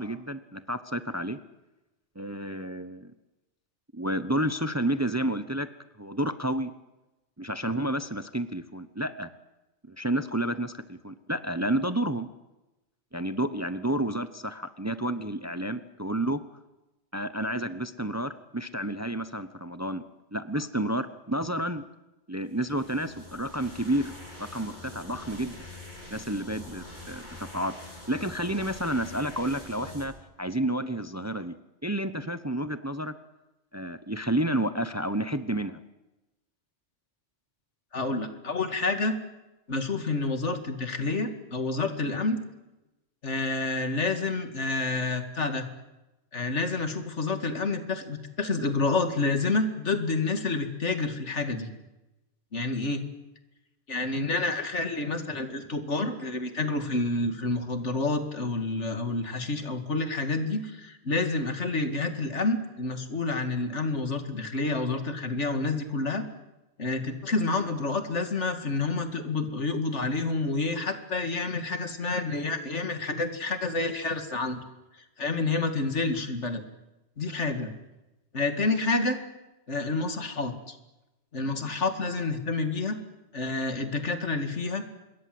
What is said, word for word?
جدا انك تعرف تسيطر عليه. آه ودور السوشيال ميديا زي ما قلت لك هو دور قوي، مش عشان هما بس ماسكين تليفون، لا، مش عشان الناس كلها بقت ماسكه تليفون، لا، لان ده دورهم. يعني دور يعني دور وزاره الصحه ان هي توجه الاعلام تقول له انا عايزك باستمرار، مش تعملها لي مثلا في رمضان، لا، باستمرار نظرا لنسبه وتناسب، الرقم كبير، رقم مرتفع ضخم جدا الناس اللي بقت بتتعاطى. لكن خليني مثلا اسالك، اقول لك لو احنا عايزين نواجه الظاهره دي، ايه اللي انت شايفه من وجهه نظرك يخلينا نوقفها او نحد منها؟ هقول لك، اول حاجه بشوف ان وزاره الداخليه او وزاره الامن آه لازم آه بتاع ده آه لازم اشوف وزاره الامن بتتخذ اجراءات لازمه ضد الناس اللي بتتاجر في الحاجه دي. يعني ايه؟ يعني ان انا اخلي مثلا التجار اللي بيتاجروا في في المخدرات او او الحشيش او كل الحاجات دي، لازم اخلي جهات الامن المسؤوله عن الامن، وزاره الداخليه او وزاره الخارجيه والناس دي كلها تتخذ معاهم اجراءات لازمه في ان هم تقبض يقبض عليهم، وحتى يعمل حاجه اسمها يعمل حاجات دي حاجه زي الحرس عنده، فاهم، ان هي ما تنزلش البلد. دي حاجه. آه تاني حاجه آه المصحات المصحات لازم نهتم بيها، آه الدكاتره اللي فيها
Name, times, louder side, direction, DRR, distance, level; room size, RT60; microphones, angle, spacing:
voice 1, 0.0-1.4 2.2-3.1 3.9-5.7 6.0-6.7 7.4-9.3 9.8-12.3 13.1-16.4 17.1-20.0 20.3-21.8 22.3-24.1 24.4-25.6 26.1-27.7 28.1-30.1 30.4-31.5 31.8-33.1 33.7-35.8, right 1 dB, 15° right, 12 dB, 0.9 m, -30 dB
sound 1, 22.5-30.1, left 2 dB, 40° left, 7.0 m, -45 dB
voice 2, 37.9-39.2 39.7-42.4 43.2-45.7 46.3-51.7 52.5-53.0 53.9-66.3 66.8-74.6 75.2-76.6 77.2-77.7 78.3-79.2 79.7-80.8 81.3-83.0 83.3-84.8, left 3 dB, 75° left, 7 dB, 2.6 m, -29 dB
26.0 x 22.0 x 7.9 m, 1.0 s
omnidirectional pair, 1.2 m